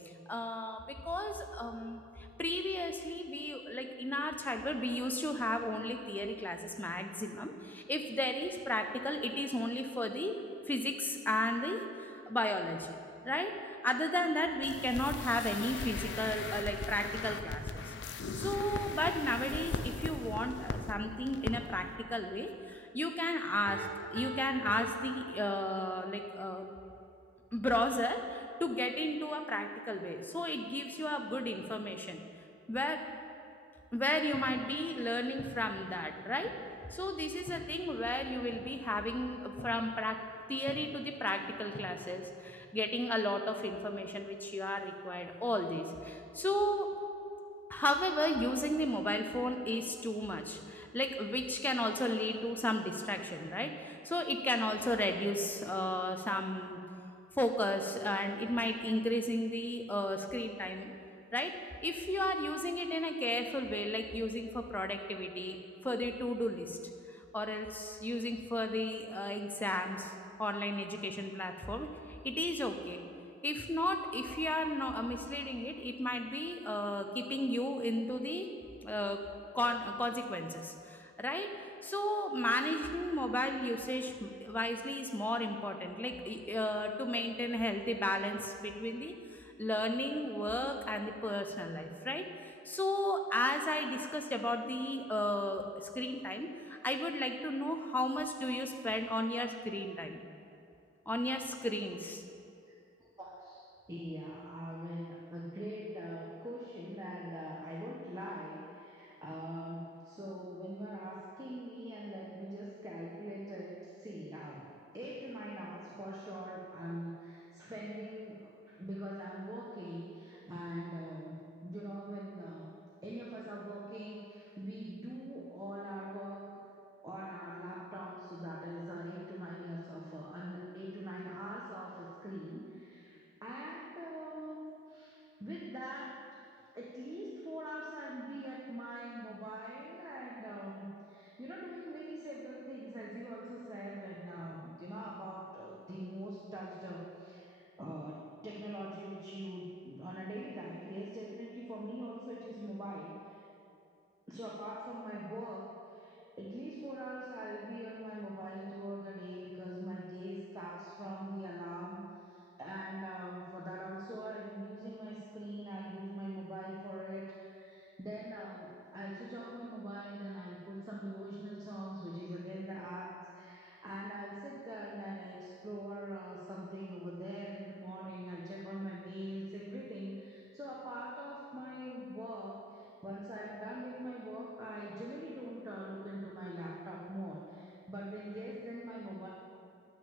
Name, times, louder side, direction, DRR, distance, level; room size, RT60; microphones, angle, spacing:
voice 1, 0.3-10.4 10.7-13.0 13.2-17.9 18.4-26.7 27.5-32.2 32.7-33.1 33.9-36.6 36.9-40.2 40.5-46.9 47.7-56.8 57.4-61.0 61.3-61.6 61.8-65.6 65.8-66.8 67.1-70.1 70.4-73.0 73.4-78.5 78.8-79.2 79.5-100.2 101.1-102.2, left 1 dB, 10° left, 5 dB, 0.7 m, -34 dB
sound 1, 14.6-20.9 21.3-21.5 21.8-21.9, left 4 dB, 70° left, 0.5 m, -39 dB
Piano, 23.7-26.2, right 1 dB, 65° right, 0.9 m, -42 dB
sound 2, 34.1-41.9, left 1 dB, 40° left, 1.1 m, -52 dB
voice 2, 103.0-103.6 103.9-114.7 114.9-121.3 121.6-122.6 123.0-126.6 127.0-134.6 134.9-136.2 136.7-153.5 154.3-189.3, equal, 20° right, -5 dB, 1.2 m, -44 dB
11.0 x 6.3 x 7.1 m, 2.6 s
head